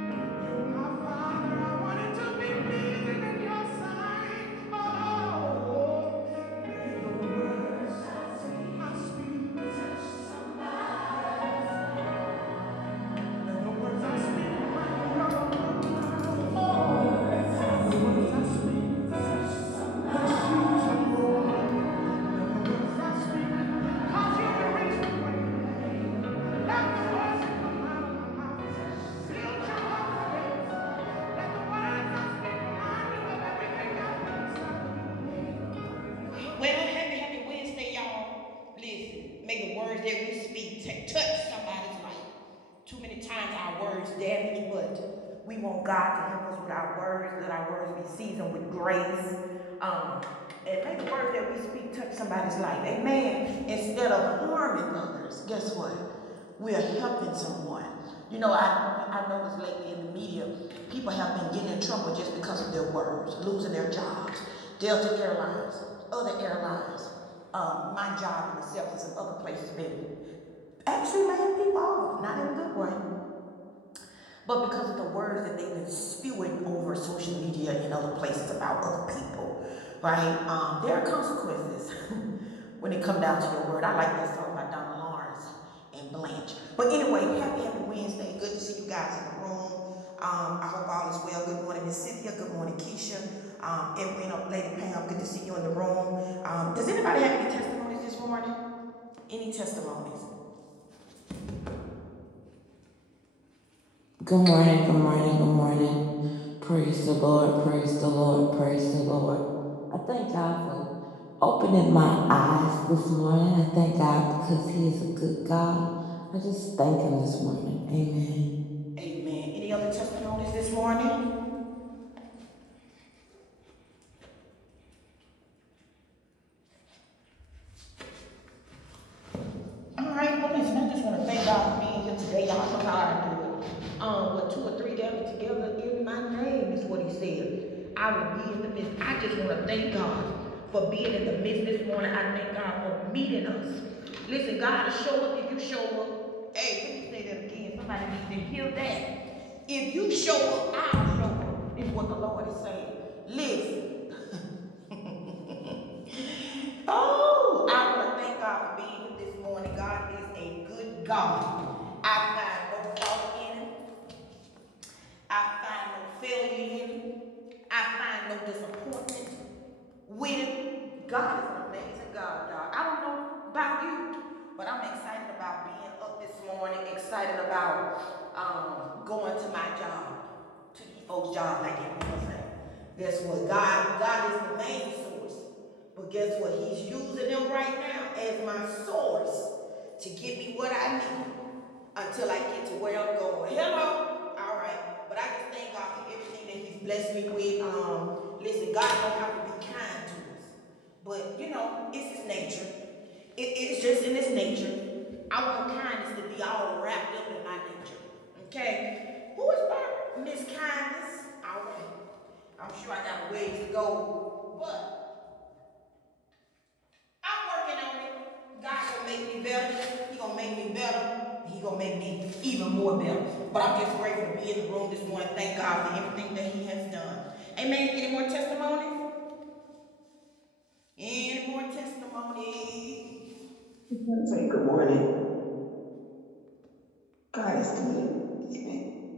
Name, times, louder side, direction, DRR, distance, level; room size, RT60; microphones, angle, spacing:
voice 1, 0.0-38.4 38.8-42.2 42.9-44.9 45.4-50.3 50.6-56.0 56.6-65.8 66.1-67.1 67.5-70.3 70.9-73.0 74.1-85.5 85.9-98.6 99.3-100.1 101.2-101.8 119.0-121.3 122.4-122.5 123.3-123.4 124.2-124.3 126.9-127.0 127.8-128.2 128.7-129.5 129.9-146.1 146.5-149.1 149.3-152.9 153.3-154.5 154.9-163.7 164.8-167.1 167.7-169.4 170.1-170.6 171.1-174.1 174.6-180.1 180.7-182.5 183.0-185.4 186.0-189.5 190.0-191.4 192.0-194.1 194.4-198.1 198.4-200.4 201.0-202.7 203.4-204.8 205.3-208.0 208.3-209.1 209.4-211.2 211.4-211.9 212.6-214.1 214.5-214.9 217.2-218.1 218.5-221.1 221.4-229.0 231.0-233.3, right 1 dB, 5° right, -4 dB, 0.8 m, -31 dB
voice 2, 104.3-106.0 106.2-106.3 106.6-109.4 109.9-110.9 111.4-115.8 116.3-118.5, left 1 dB, 10° left, -2 dB, 0.4 m, -24 dB
voice 3, 233.9-235.0 237.3-238.1 238.5-238.8, equal, 30° left, -2 dB, 0.8 m, -27 dB
7.6 x 3.2 x 5.0 m, 2.5 s
head